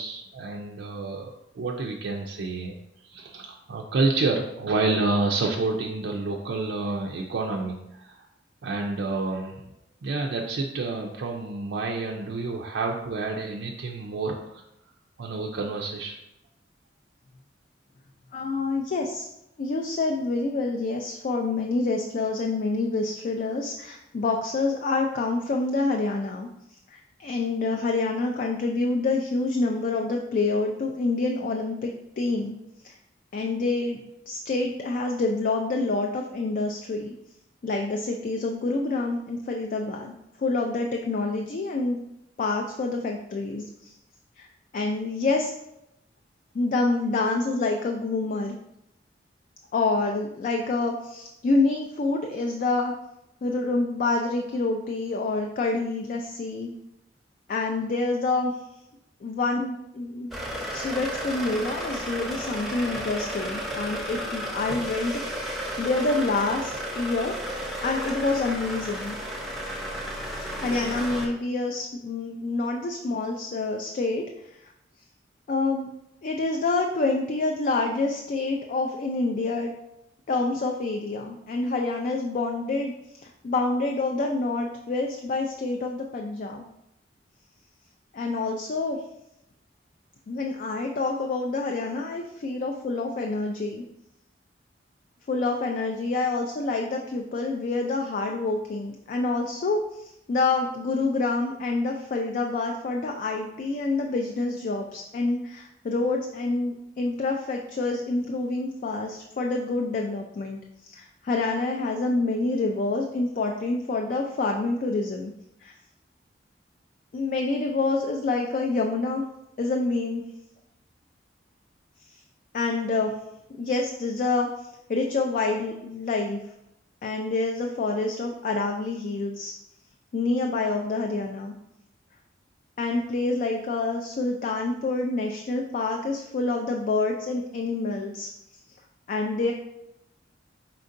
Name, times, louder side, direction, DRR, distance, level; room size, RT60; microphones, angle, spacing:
voice 1, 0.0-2.7 3.0-8.3 8.6-9.6 10.0-14.6 15.2-16.2, right 3 dB, 70° right, 0 dB, 0.4 m, -29 dB
voice 2, 18.3-19.3 19.6-26.5 26.9-32.6 32.8-33.0 33.3-34.0 34.3-37.1 37.6-40.1 40.4-42.0 42.4-43.9 44.4-44.5 44.7-45.5 46.5-48.6 49.7-52.9 53.4-56.7 57.5-58.5 59.2-60.3 60.6-67.4 67.8-69.2 70.5-74.2 74.6-74.7 75.5-75.9 76.2-79.7 80.3-82.9 83.2-86.6 88.1-89.0 90.3-93.8 95.3-115.3 115.6-115.7 117.1-119.2 119.6-120.3 122.5-123.2 123.6-124.5 124.9-126.4 127.0-129.5 130.1-131.5 132.8-138.3 139.1-139.5, left 3 dB, 50° left, 2 dB, 0.3 m, -27 dB
Cold start of old diesel car, 60.3-71.3, equal, ahead, 0.6 m, -33 dB
4.3 x 3.8 x 2.5 m, 0.84 s
head